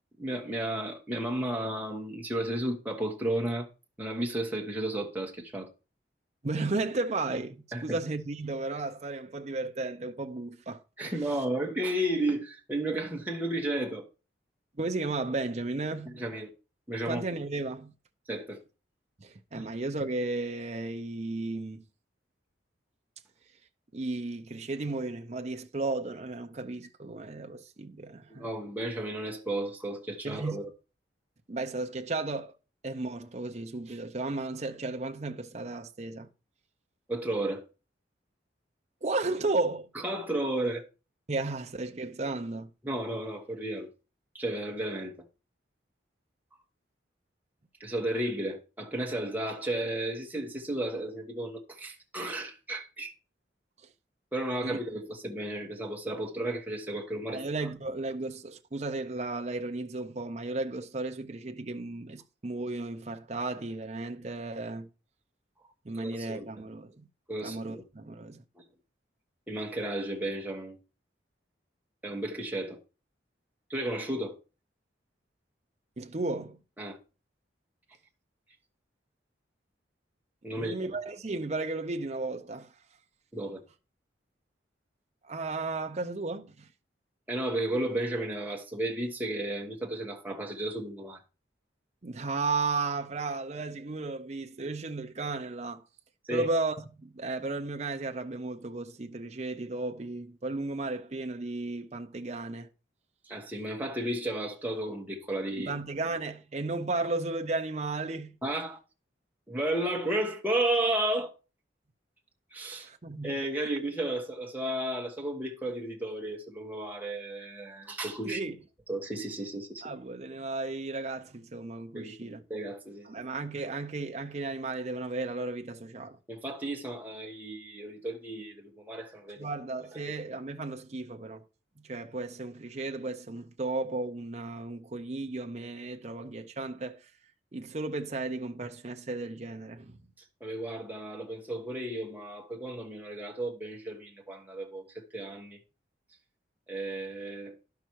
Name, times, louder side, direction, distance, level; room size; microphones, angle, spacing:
voice 1, 0.2-3.7 4.0-5.7 7.7-8.0 11.0-14.1 16.1-16.5 16.9-17.2 18.3-18.6 19.6-19.7 28.3-30.7 37.1-37.6 39.9-40.8 42.8-43.9 44.3-45.2 47.8-53.1 54.3-57.4 65.9-66.6 67.3-67.8 68.5-68.6 69.5-70.8 72.0-72.8 73.7-74.4 76.8-77.0 80.4-80.8 83.3-83.6 87.3-91.2 96.3-96.5 103.2-105.7 108.4-108.8 109.5-111.3 112.5-112.9 113.2-118.4 118.9-119.8 121.9-123.3 126.3-129.5 140.4-145.6 146.7-147.6, right 1 dB, 10° right, 1.2 m, -33 dB
voice 2, 6.4-11.3 14.7-16.3 17.0-17.9 19.2-21.8 23.9-28.5 30.2-30.7 31.5-32.6 32.8-36.3 39.0-39.9 41.3-42.7 53.8-53.9 54.6-54.8 57.3-64.9 65.8-67.1 67.4-68.4 76.0-76.6 80.5-82.7 85.2-86.7 92.0-95.8 96.3-102.7 105.6-108.4 112.8-113.3 118.2-118.6 119.8-122.4 123.1-126.2 129.4-131.4 131.8-137.1 137.5-140.0, right 3 dB, 35° right, 0.6 m, -34 dB
11.0 x 5.8 x 4.6 m
head